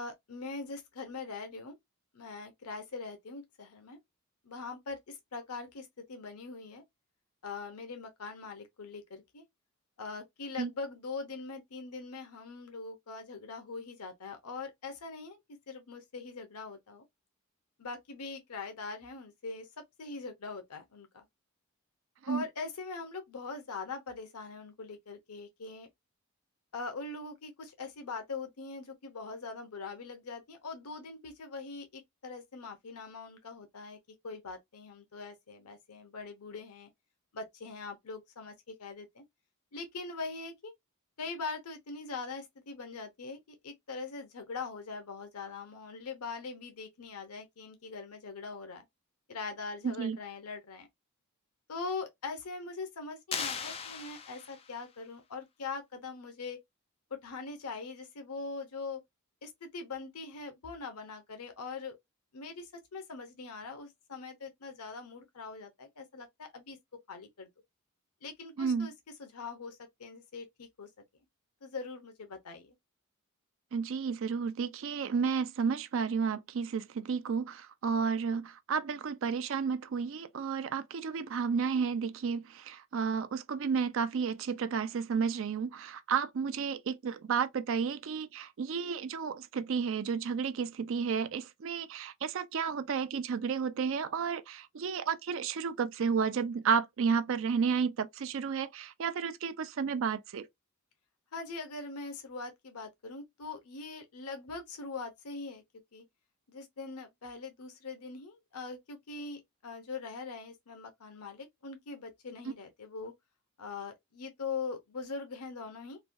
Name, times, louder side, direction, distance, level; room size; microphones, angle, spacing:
voice 1, 0.0-1.8 2.1-4.0 4.4-6.8 7.4-9.4 10.0-15.4 15.7-17.0 17.8-19.7 20.0-21.2 22.3-25.9 26.7-34.0 34.2-36.9 37.3-39.2 39.7-40.7 41.2-48.8 49.3-50.9 51.7-56.6 57.2-59.0 59.4-62.0 62.3-66.8 67.1-67.5 68.2-68.9 69.2-70.9 71.6-72.7 101.3-105.6 105.9-106.0 106.5-113.1 113.6-116.0, left 4 dB, 85° left, 0.8 m, -42 dB
voice 2, 49.8-50.2 68.6-68.9 73.7-100.5, right 6 dB, 60° right, 0.4 m, -32 dB
sound 1, 53.3-54.8, left 6 dB, 25° left, 0.3 m, -38 dB
3.1 x 2.2 x 2.5 m
head